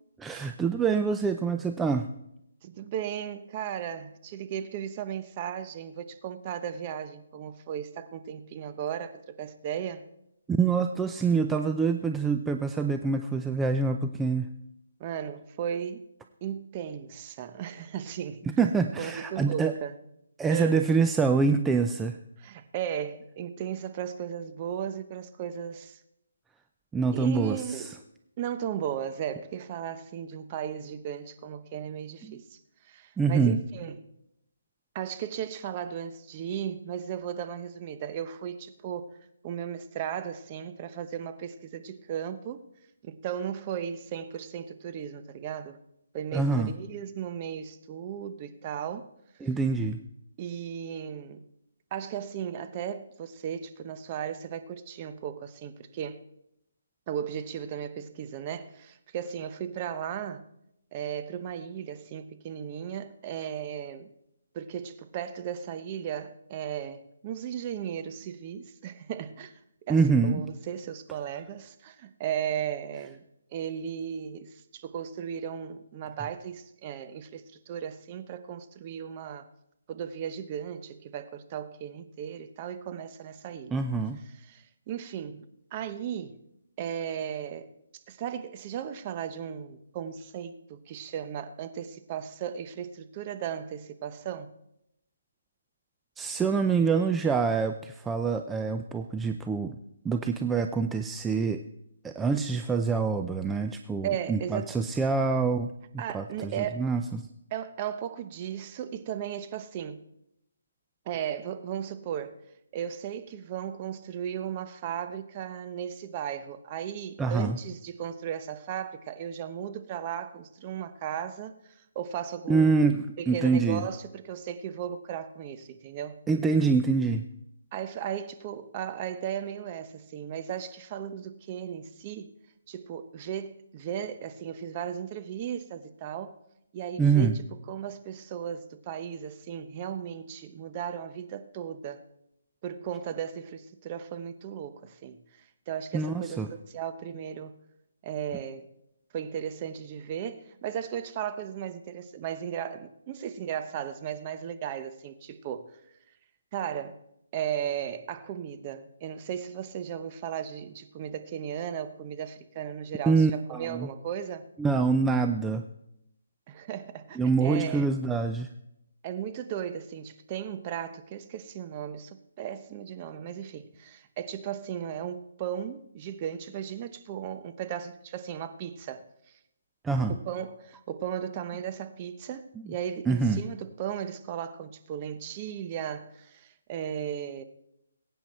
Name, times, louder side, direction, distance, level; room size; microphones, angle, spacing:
voice 1, 0.2-2.1 10.5-14.5 18.6-19.7 20.4-22.2 26.9-27.9 32.3-32.4 33.2-33.6 46.3-46.7 49.4-50.0 69.9-70.4 83.7-84.2 96.2-99.8 100.0-101.6 102.0-105.7 106.1-107.3 117.2-117.6 122.5-123.8 126.3-127.2 137.0-137.3 145.9-146.5 163.1-163.9 164.6-165.6 167.2-168.5 179.8-180.1 183.1-183.4, right 4 dB, 10° right, 0.5 m, -25 dB
voice 2, 2.6-10.0 15.0-16.1 16.4-18.4 19.0-20.0 20.5-20.8 22.4-26.0 27.1-28.0 28.4-34.1 34.9-39.2 39.4-42.7 43.0-45.8 46.1-49.1 50.4-51.4 51.9-56.2 57.1-60.5 60.9-64.1 64.5-69.5 69.8-73.2 73.5-79.5 79.9-83.8 84.3-85.5 85.7-86.4 86.8-94.5 104.0-104.8 106.0-106.9 107.5-110.0 111.0-112.4 112.7-122.9 123.2-126.2 127.7-132.3 132.7-136.4 136.7-142.0 142.6-147.6 148.0-148.7 149.1-155.8 156.5-157.0 157.3-164.5 166.5-167.9 169.0-179.4 180.1-187.4, right 9 dB, 30° right, 0.9 m, -36 dB
21.5 x 9.2 x 4.4 m
hypercardioid pair, 160°, 0 cm